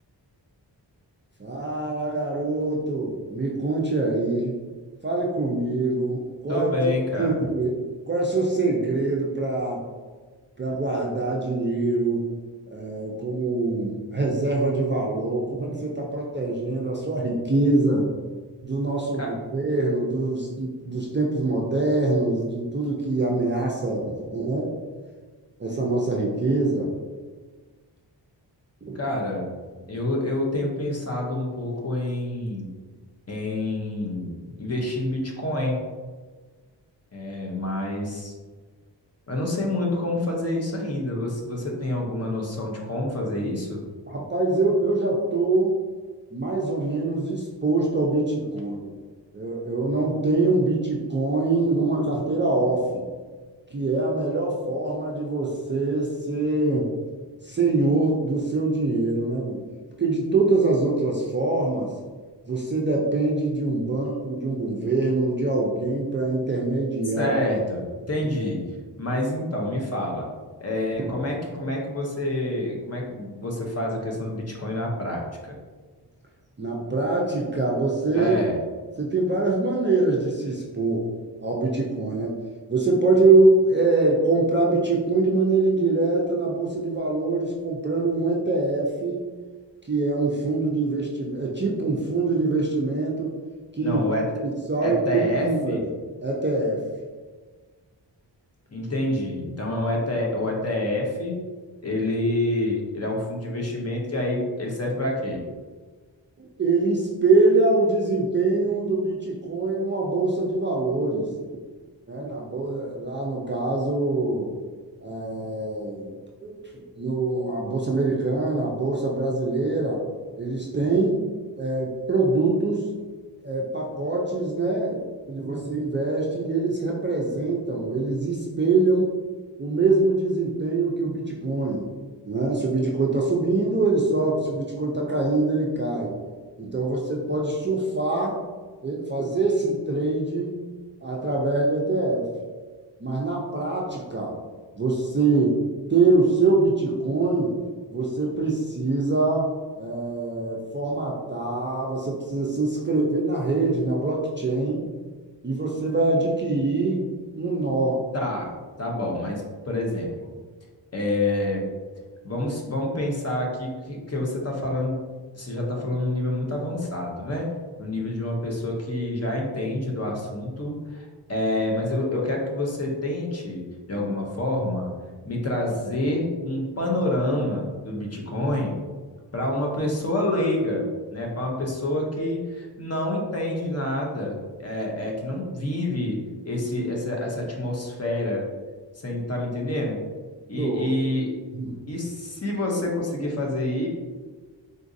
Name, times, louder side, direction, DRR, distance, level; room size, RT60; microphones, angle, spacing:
voice 1, 1.4-4.6 5.0-6.7 7.2-9.8 10.6-12.3 12.7-18.1 18.6-24.7 25.6-26.9 28.8-29.0 44.1-45.8 46.3-48.9 49.3-53.0 53.7-56.9 57.4-59.6 60.0-61.9 62.5-67.4 71.0-71.1 76.6-78.4 79.0-81.0 81.4-82.4 82.7-89.2 89.9-93.3 93.7-94.0 94.4-95.8 96.2-96.8 106.4-111.3 112.1-114.5 115.0-116.2 116.4-120.0 120.4-121.2 121.6-122.9 123.4-129.1 129.6-131.9 132.3-136.1 136.6-138.4 138.8-140.6 141.0-142.3 143.0-144.4 144.8-145.6 145.9-147.5 147.9-149.5 149.8-154.8 155.4-157.0 157.4-158.1 190.5-190.9 191.5-191.8, right 3 dB, 30° right, -2 dB, 0.4 m, -24 dB
voice 2, 6.5-7.5 19.2-19.3 29.0-29.5 29.9-32.7 33.3-35.8 37.1-38.3 39.3-43.8 67.2-68.6 69.0-70.3 70.6-75.6 78.1-78.6 93.8-94.3 94.8-95.8 98.7-101.4 101.8-105.4 158.1-158.5 158.8-160.3 160.9-161.7 162.2-165.0 165.4-167.5 167.8-174.9 175.2-178.8 179.3-180.9 181.1-186.2 186.4-188.4 188.9-190.0 190.5-191.3 191.9-193.9, left 1 dB, 35° left, -1 dB, 0.6 m, -27 dB
3.8 x 2.5 x 2.5 m, 1.4 s
wide cardioid pair, 110°, 44 cm